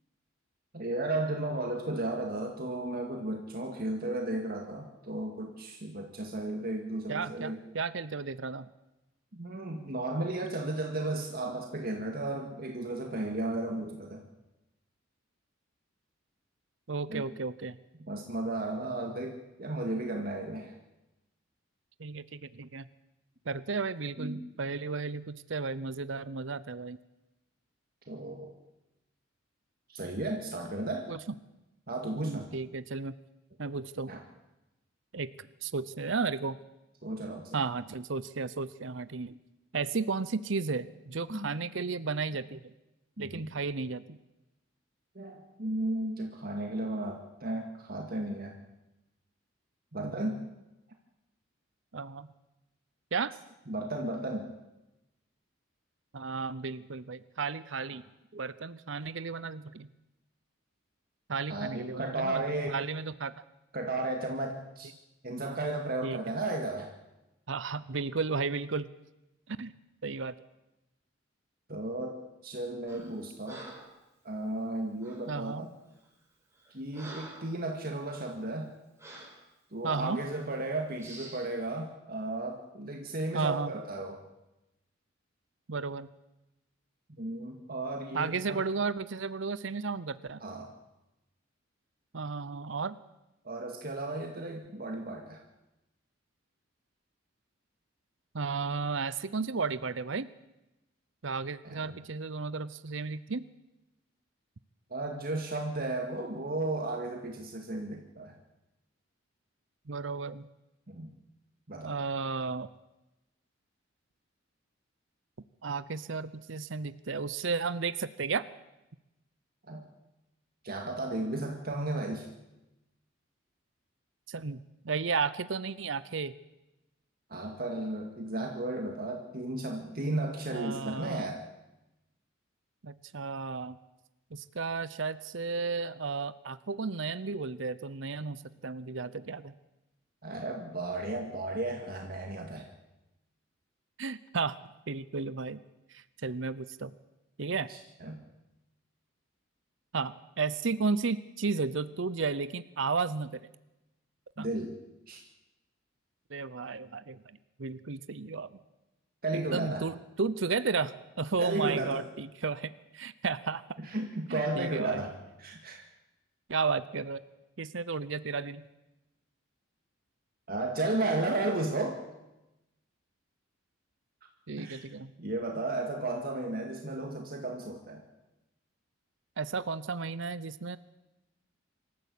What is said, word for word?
अरे यार, आज जब मैं कॉलेज को जा रहा था तो मैं कुछ बच्चों को खेलते हुए देख रहा था। तो कुछ बच्चे साइड पे एक दूसरे क्या से क्या क्या खेलते हुए देख रहा था? नॉर्मली यार चलते चलते बस आपस पे खेल रहे थे और एक दूसरे से पहेलियां वगैरह पूछ रहे थे। Okay okay okay. मस्त मजा आ रहा था और देख यार मुझे भी करना है ये। ठीक है ठीक है ठीक है। करते हैं भाई, बिल्कुल पहेली वहेली पूछते हैं भाई, मजेदार मजा आता है भाई। तो सही है, स्टार्ट करता है। पूछो। हाँ तू पूछना। ठीक है चल, मैं मैं पूछता हूँ। एक सोचते हैं मेरे को। सोच आराम से। हाँ हाँ चल, सोच लिया सोच लिया, हाँ ठीक है। ऐसी कौन सी चीज है जो खाने के लिए बनाई जाती है लेकिन खाई नहीं जाती? जब खाने के लिए बनाते हैं खाते नहीं है। बर्तन। हाँ। क्या? बर्तन बर्तन। हाँ बिल्कुल भाई, थाली थाली। बर्तन खाने के लिए बनाते थोड़ी है। थाली खाने थाली के लिए बनाते हैं ना, कटोरे। मतलब थाली में तो खाता। कटोरे चम्मच इन सब का भी तो प्रयोग ठीक करते हैं है। ना इधर। हाँ हाँ बिल्कुल भाई बिल्कुल। सही बात। तो चल मैं पूछता हूँ। आ, ये हाँ बता हाँ कि एक तीन अक्षरों का शब्द है। तो हाँ आगे हाँ से पढ़ेगा पीछे से पढ़ेगा। आ, लाइक सेम ही हाँ साउंड हाँ। करता है वो। बरोबर। हम्म, और ये आगे से था। पढ़ूंगा और पीछे से पढ़ूंगा, सेम ही साउंड करता है। हाँ। हाँ हाँ हाँ, और? और उसके अलावा ये तेरा एक बॉडी पार्ट है। हाँ, ऐसी कौन सी बॉडी पार्ट है भाई जो आगे से और पीछे से दोनों तरफ से सेम दिखती है? आ, जो शब्द है वो वो आगे से पीछे से सेम दिखता है। बरोबर। हम्म, बता। आ, आगे से और पीछे से सेम दिखता है, उससे हम देख सकते हैं क्या? हाँ, क्या पता देख भी सकते होंगे भाई। अच्छा, ये आंखें तो नहीं, आंखें? हाँ पर एग्जैक्ट वर्ड बता, तीन शब्द तीन अक्षर यूज करना है यार। आ, अच्छा, उसका शायद से अ, आंखों को नयन भी बोलते हैं, तो नयन हो सकता है, मुझे जहाँ तक याद है। अरे बढ़िया बढ़िया, करना नहीं होता है। हाँ बिल्कुल भाई। चल मैं पूछता हूँ। ठीक है। हाँ, ऐसी कौन सी चीज है जो टूट जाए लेकिन आवाज न करे? बता। दिल। अरे भाई भाई भाई, बिल्कुल सही जवाब। कल ही टूटा एकदम था। टूट टूट चुका है तेरा। कल ओह ही माय टूटा था। गॉड, ठीक है भाई। कॉल पे ठीक है टूटा भाई। था। क्या बात कर रहे हो? किसने तोड़ दिया तेरा दिल? हाँ, चल मैं अगला सवाल पूछ रहा हूँ। ठीक है ठीक है। ये बता, ऐसा कौन सा महीना है जिसमें लोग सबसे कम सोते हैं। ऐसा कौन सा महीना है जिसमें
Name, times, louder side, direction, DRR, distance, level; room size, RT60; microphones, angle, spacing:
voice 1, 0.7-7.6 9.3-14.2 17.1-17.2 18.1-20.7 24.2-24.5 28.1-28.5 29.9-31.1 31.9-32.5 34.1-34.2 37.0-37.6 41.3-41.5 43.2-43.5 45.2-48.5 49.9-50.4 53.7-54.5 61.5-62.8 63.7-64.9 65.2-66.9 71.7-73.6 74.2-75.7 76.7-78.7 79.7-84.2 87.2-88.6 90.4-90.7 93.4-95.4 101.6-102.0 104.9-108.3 110.9-111.1 111.7-111.9 119.7-119.9 120.6-122.3 127.3-131.4 140.2-142.7 147.7-148.2 154.4-154.8 155.1-155.2 159.2-159.9 161.4-162.0 163.8-165.8 170.5-172.0 174.6-174.8 175.2-178.0, right 2 dB, 50° right, 2 dB, 2.2 m, -34 dB
voice 2, 7.1-8.7 16.9-17.8 22.0-22.9 23.5-27.0 31.1-31.2 32.1-33.1 33.6-34.1 35.1-35.3 35.6-36.6 37.5-39.4 39.7-42.6 43.2-44.2 50.0-50.3 51.9-52.3 53.1-53.3 56.1-58.0 58.4-59.9 61.3-62.4 62.7-63.3 66.0-66.2 67.5-68.9 69.5-69.7 70.0-70.3 75.3-75.6 79.8-80.2 83.3-83.7 85.7-86.1 88.1-90.4 92.1-93.0 98.3-100.3 101.2-103.5 109.9-110.5 111.8-112.7 115.6-118.4 124.3-126.3 130.5-131.3 132.8-133.8 134.3-139.5 144.0-144.6 144.9-145.6 145.9-146.9 147.4-147.7 149.9-153.5 154.4-154.5 156.3-157.2 157.6-158.5 159.3-163.6 164.3-165.0 166.5-167.2 167.6-168.7 174.5-175.1 179.4-180.8, right 4 dB, 70° right, 16 dB, 0.8 m, -33 dB
Breathing, 72.9-73.1 73.5-74.0 75.0-75.3 76.0-76.1 76.5-77.6 78.0-78.2 79.0-79.4 80.1-80.3 81.0-81.5, right 2 dB, 15° right, 7.0 m, -48 dB
26.0 x 14.0 x 8.6 m, 0.97 s
head